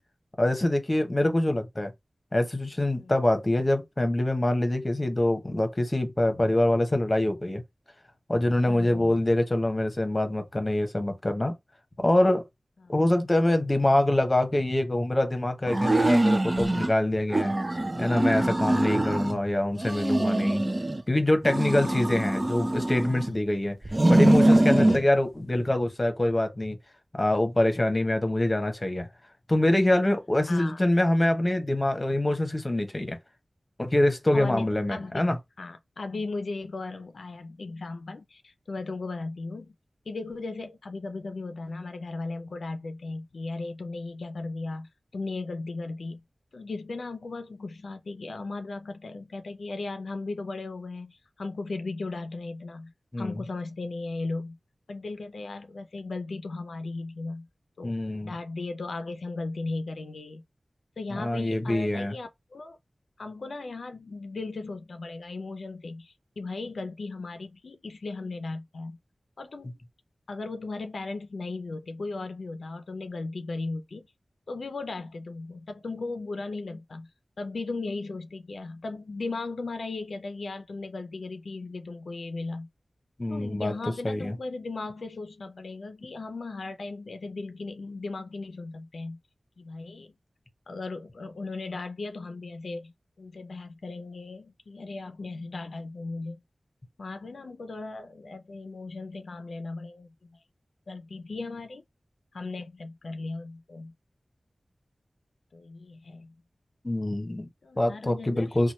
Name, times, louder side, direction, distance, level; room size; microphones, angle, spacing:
voice 1, 0.4-1.9 2.3-7.6 8.3-11.5 12.0-12.4 12.9-17.5 18.0-20.6 21.1-23.8 24.1-26.8 27.1-29.1 29.5-33.2 33.8-35.4 53.1-53.4 57.8-58.3 61.1-62.1 83.2-83.7 84.0-84.3 106.8-107.5 107.8-108.7, left 1 dB, 30° left, 1.0 m, -25 dB
voice 2, 8.7-9.1 12.8-12.9 21.7-22.0 24.7-25.1 30.5-30.8 34.3-35.2 35.6-39.7 40.1-46.2 46.5-52.9 53.2-54.6 54.9-57.5 57.8-57.9 58.2-60.4 61.0-62.8 63.2-69.0 69.4-69.7 70.3-74.1 74.5-77.1 77.4-82.7 83.3-89.2 89.6-90.1 90.7-92.9 93.2-96.4 97.0-100.4 100.9-101.8 102.3-103.9 105.5-106.3 107.6-108.7, left 3 dB, 85° left, 0.5 m, -36 dB
sound 1, 15.7-16.9 17.3-19.4 19.8-21.0 21.4-23.4 23.8-25.0, right 1 dB, 30° right, 0.5 m, -23 dB
3.0 x 2.2 x 4.1 m
wide cardioid pair, 75°, 0 cm